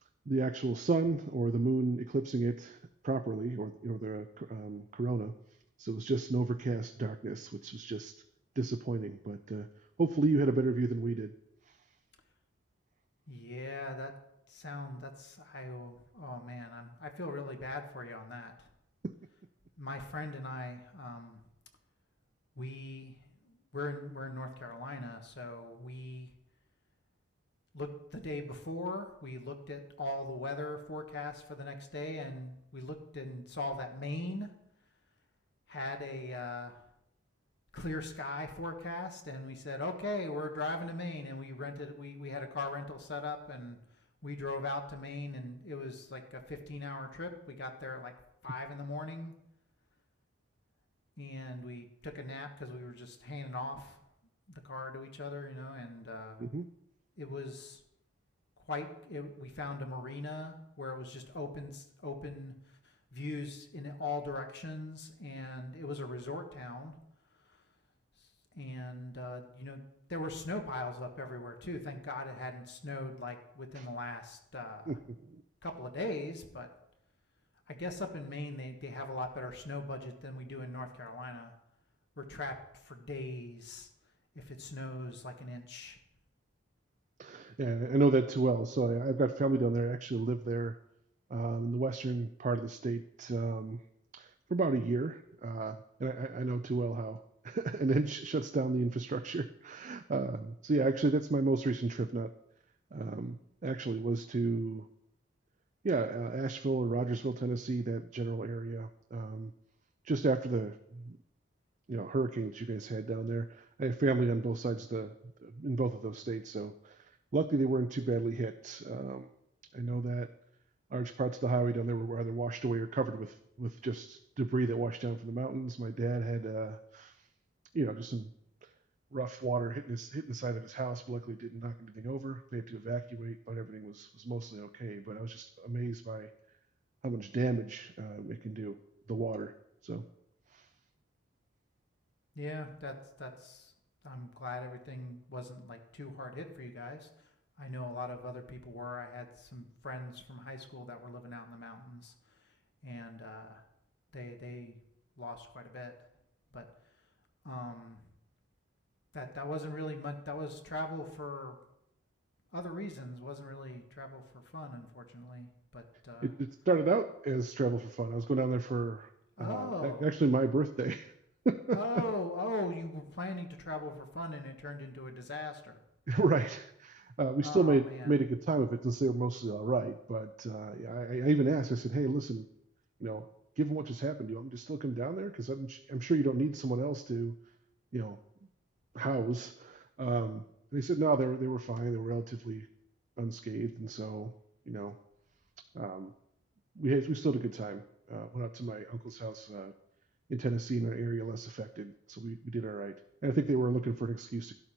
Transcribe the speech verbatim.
the actual sun or the moon eclipsing it properly, or, or the um, corona. So it was just an overcast darkness, which was just disappointing. But uh, hopefully you had a better view than we did. Yeah, that sound, that's, I, oh man, I'm, I feel really bad for you on that. My friend and I, um, we, we're, we're in North Carolina, so we looked the day before, we looked at all the weather forecasts for the next day, and we looked and saw that Maine had a uh, clear sky forecast, and we said, okay, we're driving to Maine, and we rented, we, we had a car rental set up, and we drove out to Maine, and it was like a fifteen hour trip. We got there at like five in the morning, and we took a nap because we were just handing off the car to each other, you know, and uh, mm-hmm. it was quite, it, we found a marina where it was just open, open views in all directions, and it was a resort town. And, uh, you know, there were snow piles up everywhere too. Thank God it hadn't snowed like within the last uh, couple of days, but I guess up in Maine, they, they have a lot better snow budget than we do in North Carolina. We're trapped for days if it snows like an inch. Yeah, I know that too well. So I, I've got family down there. I actually lived there um, in the western part of the state um, for about a year. Uh, and I, I know too well how an inch shuts down the infrastructure. Uh, so yeah, actually that's my most recent trip, not um, actually was to, yeah, uh, Asheville or Rogersville, Tennessee, that general area. Um, just after the, you know, hurricanes you guys had down there. I have family on both sides of the, in both of those states. So luckily they weren't too badly hit. Um, I know that large parts of the highway down there were either washed away or covered with, with just debris that washed down from the mountains. My dad had, uh, you know, just some rough water hitting, his, hitting the side of his house, but luckily didn't knock anything over. They had to evacuate, but everything was, was mostly okay. But I was just amazed by how much damage uh, it can do, the water. So. Yeah, that's, that's, I'm glad everything wasn't like too hard hit for you guys. I know a lot of other people were. I had some friends from high school that were living out in the mountains, and uh, they, they lost quite a bit, but Um, that that wasn't really much. That was travel for other reasons. Wasn't really travel for fun, unfortunately. But uh, it, it started out as travel for fun. I was going down there for uh, oh. actually my birthday. oh, oh! You were planning to travel for fun, and it turned into a disaster. Right. Uh, we still oh, made man. made a good time of it since they were mostly all right. But uh, I, I even asked. I said, "Hey, listen, you know, given what just happened, do you want me to still come down there? Because I'm, I'm sure you don't need someone else to, you know, house." Um, they said, no, they were, they were fine. They were relatively unscathed. And so, you know, um, we had, we still had a good time. Uh, went out to my uncle's house uh, in Tennessee in an area less affected. So we, we did all right. And I think they were looking for an excuse to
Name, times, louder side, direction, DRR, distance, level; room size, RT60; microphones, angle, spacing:
voice 1, 0.3-2.8 3.0-5.3 5.8-8.1 8.6-9.7 10.0-11.3 19.0-19.1 56.4-56.6 73.8-73.9 74.9-75.0 75.3-75.4 87.2-90.7 91.3-93.8 94.1-102.3 102.9-104.9 105.8-109.5 110.0-111.2 111.9-115.1 115.4-117.0 117.3-119.3 119.7-120.3 120.9-127.2 127.7-128.3 129.1-136.3 137.0-138.8 139.1-139.5 139.8-140.0 140.5-140.7 166.2-169.1 169.4-171.1 171.5-171.8 176.1-182.5 183.0-183.3 183.6-187.3 187.9-188.2 188.9-190.4 190.7-192.7 193.2-194.3 194.7-195.0 195.7-196.1 196.8-199.7 200.3-202.9 203.2-204.5, right 3 dB, 35° right, 8 dB, 0.4 m, -32 dB
voice 2, 13.3-14.1 14.5-18.7 19.8-21.4 22.6-26.3 27.7-34.5 35.7-36.8 37.7-43.8 44.2-48.1 48.4-49.3 51.2-54.0 54.5-56.4 57.2-57.8 58.7-62.5 63.1-66.9 68.5-69.8 70.1-74.9 75.6-76.7 77.7-81.6 82.2-83.9 84.3-86.0 142.3-143.7 144.0-147.3 147.6-152.1 152.8-153.6 154.1-154.8 155.2-155.9 156.5-156.7 157.4-158.0 159.1-161.6 162.5-166.3 169.4-170.1 171.7-175.8 177.4-178.1, left 2 dB, 55° left, 6 dB, 1.4 m, -40 dB
12.0 x 11.5 x 4.4 m, 0.77 s
head